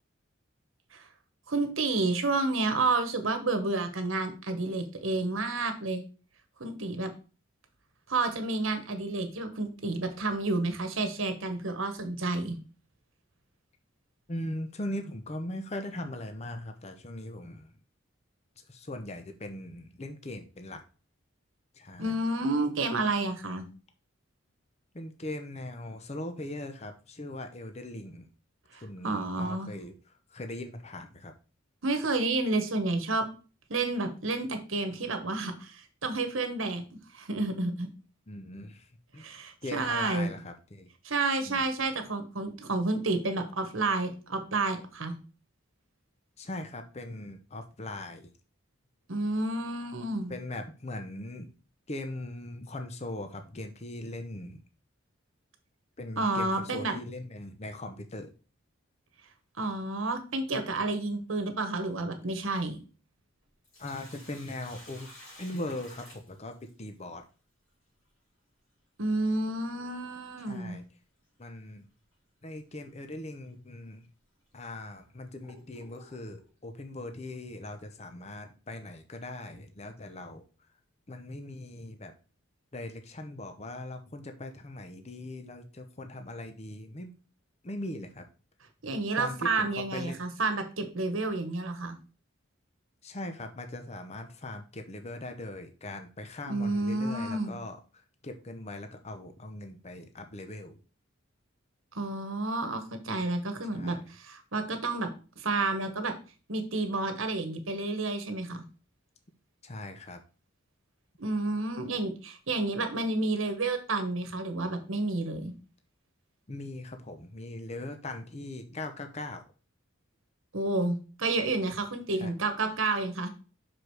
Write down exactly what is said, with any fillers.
คุณตีช่วงเนี้ยอ้อรู้สึกว่าเบื่อเบื่อกับงานอดิเรกตัวเองมากเลยคุณตีแบบพอจะมีงานอดิเรกที่แบบคุณตีแบบทำอยู่ไหมคะแชร์แชร์กันเผื่ออ้อสนใจอืมช่วงนี้ผมก็ไม่ค่อยได้ทำอะไรมากครับแต่ช่วงนี้ผมสส่วนใหญ่จะเป็นเล่นเกมเป็นหลักใช่อืมเกมอะไรอะคะเป็นเกมแนว Solo Player ครับชื่อว่า Elden Ring คุณอ๋อ้อเคอยเคยได้ยินผ่านๆไหมครับไม่เคยได้ยินเลยส่วนใหญ่ชอบเล่นแบบเล่นแต่เกมที่แบบว่าต้องให้เพื่อนแบก อืมเก ใชม อาร์ ไอ เหรอ่ ครับที่ใช่อืมใช่ใช่แต่ของของของคุณตีเป็นแบบออฟไลน์ออฟไลน์เหรอคะใช่ครับเป็นออฟไลน์อืเป็นมแบบเหมือนเกมคอนโซลครับเกมที่เล่นเป็นอ๋อเกมคอนโซเป็นแบบ ลที่เล่นในในคอมพิวเตอร์ อ๋อเป็นเกี่ยวกับอะไรยิงปืนหรือเปล่าคะหรือว่าแบบไม่ใช่อ่าจะเป็นแนว Open World ครับผมแล้วก็ไปตีบอสอืใช่มมันในเกม Elden Ring อืมอ่ามันจะมีธีมก็คือ Open World ที่เราจะสามารถไปไหนก็ได้แล้วแต่เรา มันไม่มีแบบ Direction บอกว่าเราควรจะไปทางไหนดีเราจะควรทำอะไรดีไม่ไม่มีเลยครับอย่างนี้เราตอนที่ผมฟาร์มยังไงเข้าไปเล่น อะคะฟาร์มแบบเก็บเลเวลอย่างเงี้ยเหรอคะใช่ครับ มันจะสามารถฟาร์มเก็บเลเวลได้โดยการไปฆ่าอืมอนเรื่อยๆแล้วก็มเก็บเงินไว้แล้วก็เอาเอาเงินไปอัพเลเวลอ๋อเอาเข้าใจแล้วก็คือเหมือนใช่แบบว่าก็ต้องแบบฟาร์มแล้วก็แบบมีตีบอสอะไรอย่างนี้ไปเรื่อยๆใช่ไหมคะใช่ครับอืมอย่างอย่างนี้แบบมันมีเลเวลตันไหมคะหรือว่าแบบไม่มีเลยมีครับผมมีเลเวลตันที่เก้าเก้าเก้าโอ้ก็เยอะอยู่นะคะคุณตีใช่ถึงเก้าเก้าเก้ายังคะ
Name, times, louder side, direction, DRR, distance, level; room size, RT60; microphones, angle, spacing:
voice 1, 1.5-6.0 6.6-7.1 8.1-12.6 22.0-23.7 28.7-29.7 31.8-33.3 33.7-36.8 37.1-37.9 39.2-40.3 41.0-45.2 49.1-50.3 56.2-57.0 59.6-62.8 69.0-70.8 88.8-92.0 96.5-97.5 101.9-105.1 105.4-106.1 106.5-108.6 111.2-115.5 120.5-123.3, right 2 dB, 75° right, 8 dB, 1.3 m, -30 dB
voice 2, 14.3-17.7 18.6-20.8 21.7-22.2 24.9-28.3 28.8-30.0 30.3-31.3 38.3-40.9 41.5-41.6 46.4-48.3 50.3-51.5 51.9-54.6 56.0-58.3 63.8-65.1 65.4-67.2 70.5-70.8 71.4-71.9 72.4-74.1 74.5-80.4 81.1-82.1 82.7-87.1 87.6-88.3 89.2-90.2 93.0-100.8 103.7-104.0 109.6-110.2 116.5-119.4 122.2-122.3, left 1 dB, 30° left, 7 dB, 0.7 m, -40 dB
Sink (filling or washing), 63.4-67.0 69.4-69.5 71.4-71.6 72.1-72.2 73.0-73.1 73.8-73.9 74.6-76.5, left 1 dB, 90° left, 4.4 m, -52 dB
6.0 x 5.0 x 4.7 m, 0.35 s
head